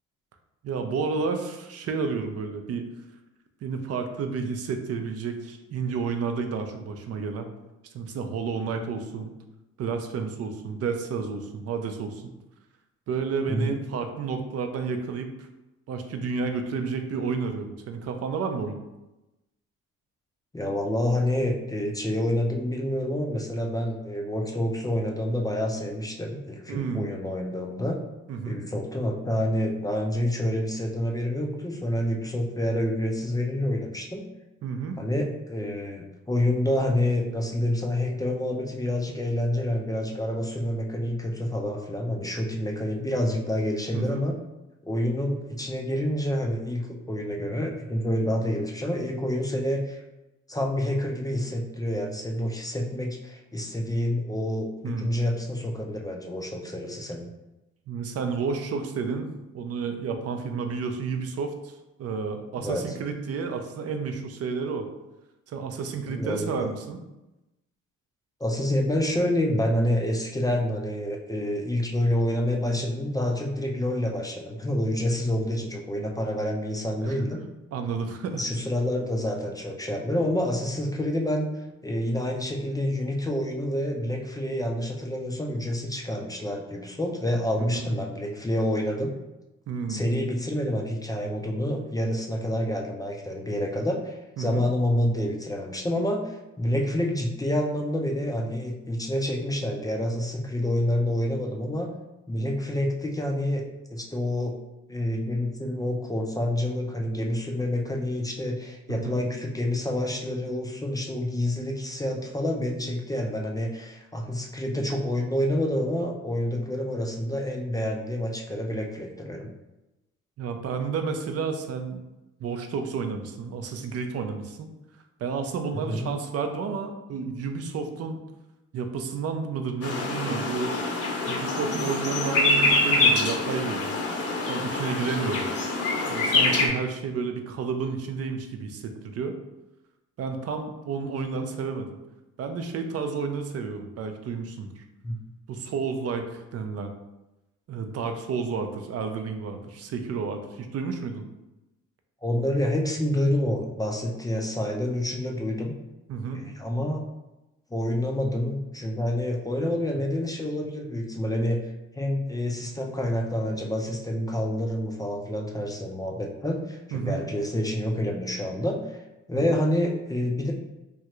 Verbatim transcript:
Ya bu aralar şey arıyorum böyle bir beni farklı bir hissettirebilecek indie oyunlarda daha çok başıma gelen. İşte mesela Hollow Knight olsun, Blasphemous olsun, Dead Cells olsun, Hades olsun. Böyle Hı hı. beni farklı noktalardan yakalayıp başka dünyaya götürebilecek bir oyun arıyorum. Senin kafanda var mı o? Ya vallahi hani e, şeyi oynadım bilmiyorum ama mesela ben e, Watch Dogs'u oynadığımda bayağı sevmiştim. İlk fi- Hmm. oyunu oynadığımda Hı hı. Ubisoft'un. Hatta hani daha önce hiç öyle bir seriden haberim yoktu. Sonra hani Ubisoft bir ara ücretsiz verince oynamıştım. Hı hı. Hani e, oyunda hani nasıl diyeyim sana hackleme muhabbeti birazcık eğlenceli. Hani birazcık araba sürme mekaniği kötü falan filan. Hani shooting mekaniği birazcık daha Hı gelişebilir hı. ama oyunun içine girince hani ilk oyuna göre ikinci oyun daha da gelişmiş ama ilk oyun seni tam bir hacker gibi hissettiriyor yani. Senin o hissetmek istediğin o Hı. düşünce yapısına sokabilir bence Watch Dogs serisi seni. Şimdi sen Watch Dogs dedin. Onu yapan firma biliyorsun Ubisoft. Ee, Assassin's Evet. Creed diye aslında en meşhur serileri o. Sen Assassin's Creed'leri Doğru sever biliyorum. misin? Asıl ya ben şöyleyim, ben hani eskiden hani e, ilk böyle oynamaya başladığımda daha çok direkt LoL ile başladım. O da ücretsiz olduğu için çok oyuna para veren bir insan değildim. Anladım. Şu sıralarda zaten çok şey yapmıyorum ama Assassin's Creed'i ben e, yine aynı şekilde Unity oyunu ve Black Flag'i yanlış hatırlamıyorsam ücretsiz çıkarmışlardı Ubisoft ve Hı hı. almıştım, ben Black Flag'i oynadım. Hı Seriyi bitirmedim, hani hikaye modunu yarısına kadar geldim belki de hani bir yere kadar. hı. Hı. Zamanım olmadı diye bitirememiştim ama Black Flag ciddi anlamda beni hani içine çekmişti. Hani diğer Assassin's Creed oyunlarını oynamadım ama Black Flag'teki hani işte o e, gemi sürme, o korsancılık, hani gemi sürme mekaniği, işte Hı hı. yapılan küçük gemi savaşları olsun, işte o gizlilik hissiyatı falan beni çekti yani. Ben hani Assassin's Creed'de çok oyununu oynamadım ama oynadıklarım arasında en beğendiğim açık ara Black Flag'tir benim. Ya ben de mesela sen Watch Dogs oynamışsın, Assassin's Creed oynamışsın. Ben aslında Hı bunlara hı. şans verdim ama bu Ubisoft'un yapısından mıdır nedir bilmiyorum. Bu Ubisoft'un oyunları bana çok gelmiyor, yapay geliyor. Ben içine giremiyorum. Böyle sanki her şey böyle bir kalıbın içindeymiş gibi hissettiriyor. Ben tam onun oyunlarını sevemedim. Ben de şey tarzı oyunları seviyorum. Belki duymuşsundur. Bu Souls-like denilen e, Dark Souls vardır, Elden Ring vardır, Sekiro vardır. Hiç duymuş muydun? Onları ya hepsini duydum, o bahsettiğin yani saydığın üçünü de duydum. Hı hı. Ee, ama oynamadım. Çünkü hani oynamadım ya, nedeni şey olabilir büyük ihtimal. Hani hem e, sistem kaynaklı, acaba sistemi kaldırır mı falan filan tarzı muhabbetten. Hı Çünkü hı. yani PlayStation yok elimde şu anda. Ve hani e, bir de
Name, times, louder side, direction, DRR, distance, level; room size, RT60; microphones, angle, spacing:
voice 1, 0.6-2.9 3.6-7.5 7.9-9.3 9.8-12.3 13.1-15.5 15.9-18.8 26.7-27.1 28.3-28.6 34.6-35.0 43.9-44.3 54.8-55.1 57.9-59.3 59.5-61.7 62.0-64.9 65.5-67.0 77.0-77.1 77.7-78.4 87.6-87.9 89.7-90.0 94.4-94.6 108.9-109.2 120.4-122.0 122.4-124.7 125.2-128.2 128.7-130.7 131.3-134.0 134.5-135.5 136.1-139.4 140.2-142.0 142.4-144.8 145.5-146.9 147.7-151.2 156.1-156.4 166.9-167.2 169.3-169.4, right 5 dB, 55° right, 6 dB, 0.5 m, -31 dB
voice 2, 13.5-13.8 20.5-28.0 28.5-34.3 35.0-44.4 44.8-50.0 50.5-57.3 62.6-62.8 66.1-66.7 68.4-77.4 78.3-81.5 81.8-89.1 89.9-101.9 102.3-103.6 103.9-104.6 104.9-119.5 125.7-126.0 145.0-145.2 152.2-155.7 156.3-157.0 157.7-161.7 161.9-170.5, left 1 dB, 10° left, 1 dB, 0.4 m, -28 dB
sound 1, 129.8-136.7, left 2 dB, 50° left, 0.8 m, -25 dB
3.2 x 2.4 x 2.9 m, 0.99 s
cardioid pair, 90°, 30 cm